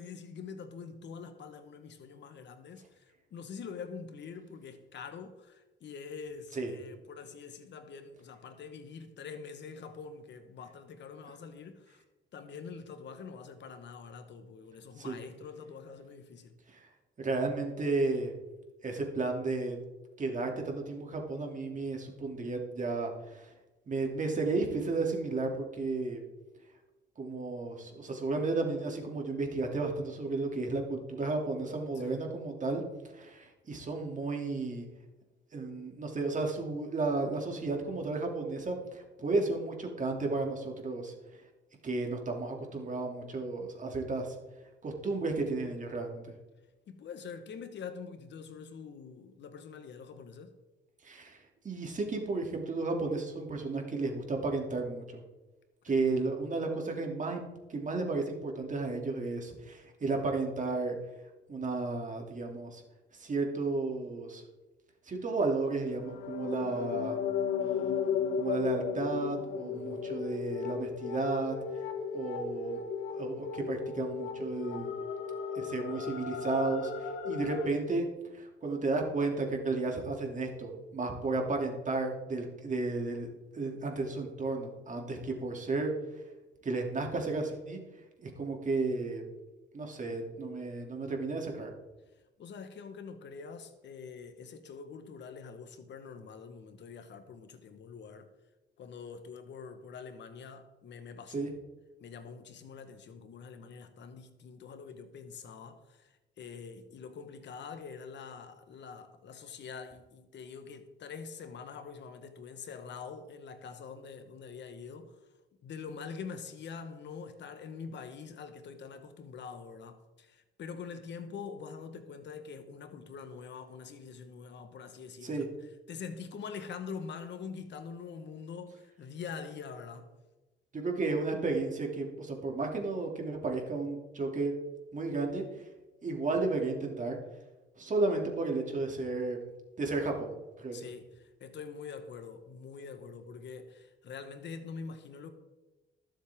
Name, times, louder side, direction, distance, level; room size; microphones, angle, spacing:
voice 1, 0.0-12.0 12.3-16.5 31.9-32.2 46.9-50.5 55.9-56.0 69.7-70.1 92.4-98.3 98.8-101.5 102.0-115.2 115.6-125.5 125.9-130.2 140.7-145.3, left 5 dB, 65° left, 1.4 m, -45 dB
voice 2, 17.2-18.3 18.8-19.8 20.2-23.5 23.9-26.2 27.2-32.8 33.1-34.8 35.5-41.1 41.8-44.4 44.8-46.2 51.0-55.2 55.8-57.4 57.7-61.0 61.5-62.8 63.1-64.4 65.1-67.2 68.4-71.6 72.1-72.8 73.1-74.9 75.5-78.1 78.3-83.3 83.5-86.0 86.6-87.8 88.2-89.2 89.7-91.7 101.3-101.5 125.2-125.5 130.7-134.5 134.9-135.4 136.0-137.2 137.8-139.4 139.8-140.9, right 3 dB, 40° right, 2.8 m, -33 dB
sound 1, 65.8-77.7, left 6 dB, 90° left, 1.3 m, -35 dB
21.0 x 7.4 x 3.7 m
cardioid pair, 90°, 20 cm